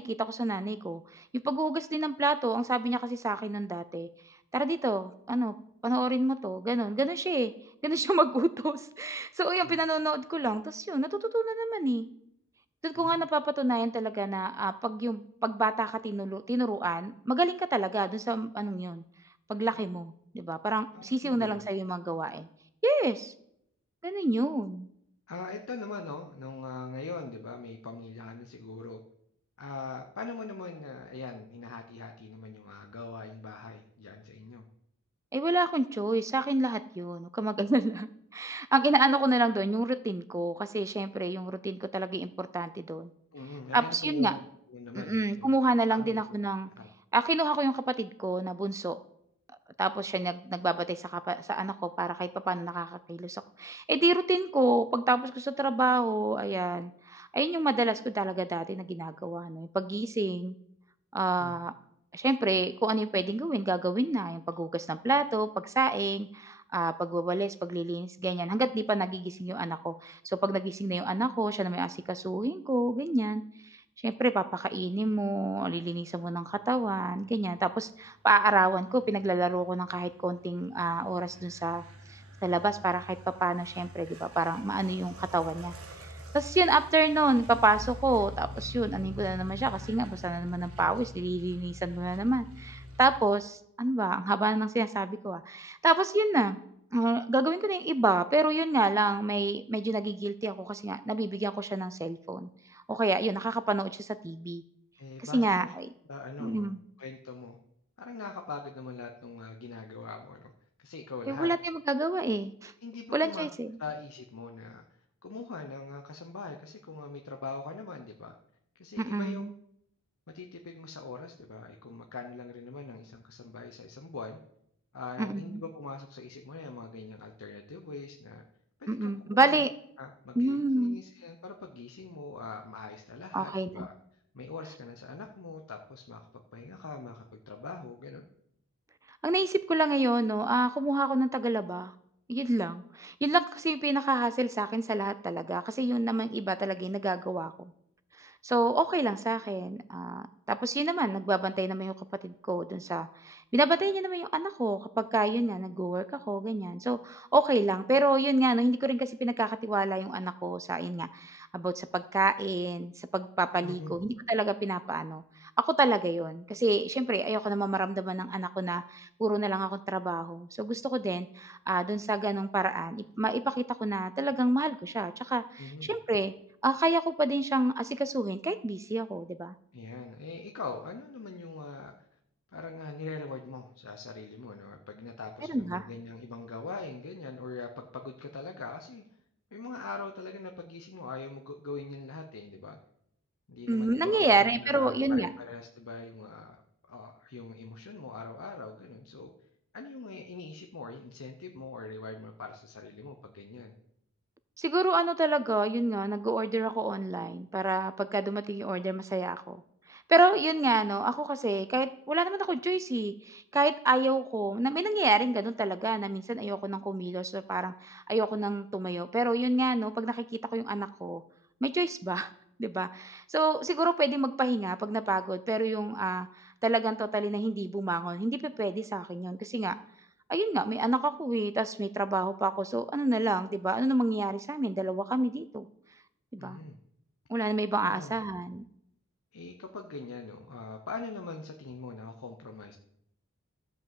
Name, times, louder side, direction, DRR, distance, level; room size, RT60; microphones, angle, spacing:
voice 1, 0.0-4.1 4.5-5.5 5.8-7.5 7.8-12.1 12.8-19.0 19.5-22.5 22.8-23.3 24.0-24.9 35.3-43.1 43.7-44.3 44.9-46.7 47.1-49.0 49.8-60.5 61.1-61.7 62.1-73.4 74.0-81.8 82.1-96.6 96.9-102.5 102.7-104.6 105.3-105.9 106.4-106.8 111.3-112.7 113.1-113.8 119.0-119.5 125.2-125.6 128.9-129.7 130.4-131.0 133.3-133.9 139.2-141.9 142.3-147.7 148.2-151.9 152.2-176.3 176.6-179.5 185.5-185.9 193.7-195.3 204.6-209.6 209.9-220.3 220.5-221.2 221.6-222.3 222.6-229.8 230.3-235.7 236.3-236.6 237.3-238.6, right 2 dB, 15° right, 14 dB, 0.4 m, -29 dB
voice 2, 20.9-21.6 25.3-29.0 29.6-34.6 43.3-44.4 44.7-45.5 45.9-46.2 46.8-46.9 61.4-61.6 105.0-105.7 106.1-106.7 107.0-107.6 108.0-110.5 110.8-111.5 112.4-112.5 112.8-113.5 113.8-114.8 115.2-118.4 118.8-119.4 120.3-124.4 124.9-128.4 128.8-129.1 129.4-129.6 130.0-133.9 134.3-136.3 136.5-138.2 163.6-164.0 175.6-175.9 179.7-181.9 182.5-189.0 189.5-192.8 193.5-196.6 196.9-199.3 199.7-203.7 236.4-236.8 237.8-238.2 239.3-242.8, left 4 dB, 80° left, 5 dB, 0.8 m, -42 dB
sound 1, 76.7-93.2, left 1 dB, 75° right, 1.7 m, -45 dB
13.5 x 5.4 x 7.5 m, 0.74 s
head